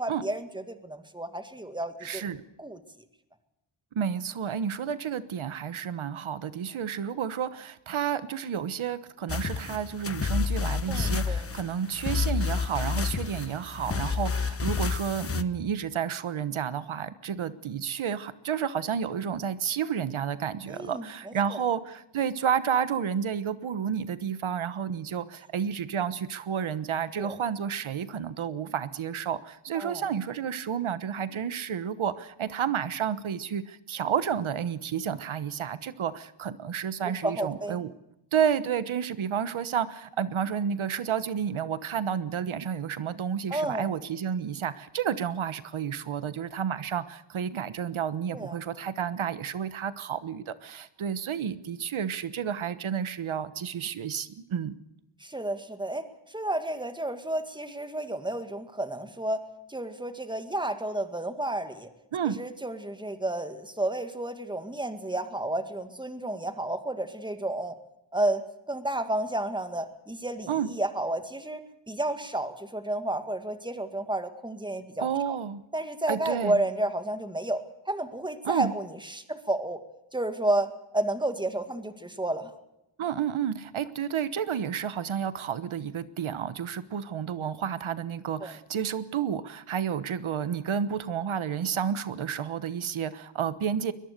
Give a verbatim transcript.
话别人绝对不能说，还是有要一个是。顾忌，是吧？没错，哎，你说的这个点还是蛮好的。的确是，如果说他就是有一些可能是他就是与生俱来的一些对对。可能缺陷也好，然后缺点也好，然后如果说你一直在说人家的话，这个的确好就是好像有一种在欺负人家的感觉了。嗯，没错儿。然后对，抓抓住人家一个不如你的地方，然后你就，哎，一直这样去戳人家，这个是。换做谁可能都无法接受。所以说像你哦。说这个十五秒这个还真是，如果，哎，他马上可以去调整的，哎，你提醒他一下，这个可能是无可算是一种，哎，厚非。我对对，真是比方说像呃，比方说那个社交距离里面，我看到你的脸上有个什么东西是吧？哎，我嗯。提醒你一下，这个真话是可以说的，就是他马上可以改正掉，你也不会对呀。说太尴尬，也是为他考虑的。对，所以的确是，这个还真的是要继续学习，嗯。是的是的。诶，说到这个就是说其实说有没有一种可能说，就是说这个亚洲的文化儿里，其实嗯。就是这个所谓说这种面子也好啊，这种尊重也好啊，或者是这种，呃，更大方向上的一些礼仪嗯。也好啊，其实比较少去说真话儿，或者说接受真话儿的空间也比较少。哦，但是在哎，外国对。人这儿好像就没有，他们不会在乎嗯。你是否就是说，呃，能够接受，他们就直说了。嗯嗯嗯，哎，对对，这个也是好像要考虑的一个点哦，就是不同的文化，它的那个对。接受度，还有这个你跟不同文化的人相处的时候的一些，呃，边界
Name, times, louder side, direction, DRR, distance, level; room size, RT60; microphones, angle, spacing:
voice 1, 0.0-2.2 2.6-2.8 10.9-11.5 20.7-21.6 27.2-27.4 29.7-30.1 37.0-37.8 43.5-43.9 48.3-48.6 55.2-59.4 59.7-61.9 62.4-67.8 68.1-68.4 68.7-75.1 75.7-79.8 80.1-82.5 88.4-88.5, right 1 dB, 10° right, 9 dB, 2.0 m, -31 dB
voice 2, 2.0-2.4 3.9-37.9 38.3-54.7 62.1-62.4 70.5-70.7 75.0-75.6 76.1-76.6 78.4-78.7 83.0-93.9, right 8 dB, 85° right, 14 dB, 1.3 m, -31 dB
sound 1, 9.3-15.4, left 5 dB, 30° left, 1.0 m, -29 dB
22.5 x 22.0 x 6.8 m, 0.85 s
wide cardioid pair, 160°, 47 cm